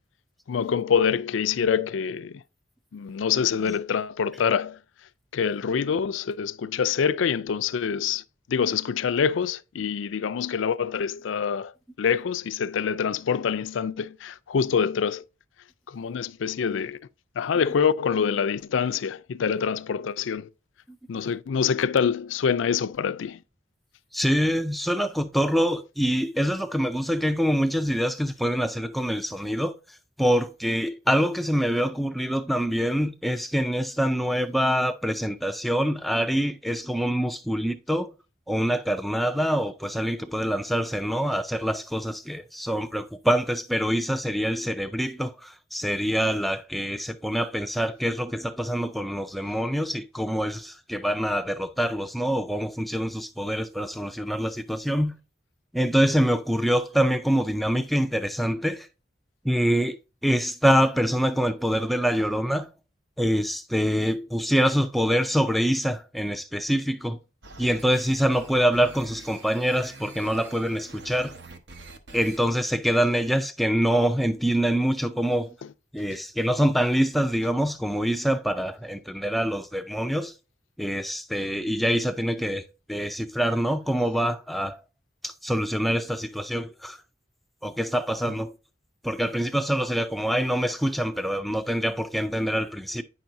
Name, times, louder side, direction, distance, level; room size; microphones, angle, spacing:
voice 1, 0.5-2.4 2.9-4.8 5.3-8.2 8.5-11.7 12.0-15.2 15.9-17.0 17.4-20.5 21.1-23.4, left 7 dB, 85° left, 0.4 m, -25 dB
voice 2, 24.1-38.1 38.5-55.2 55.7-58.9 59.4-60.0 60.2-62.7 63.2-67.2 67.6-71.3 72.1-75.5 75.9-80.3 80.8-84.8 85.2-87.0 87.6-88.5 89.0-93.0, equal, ahead, 0.3 m, -25 dB
sound 1, 67.4-72.4, right 3 dB, 70° right, 1.0 m, -46 dB
9.2 x 5.8 x 2.6 m
head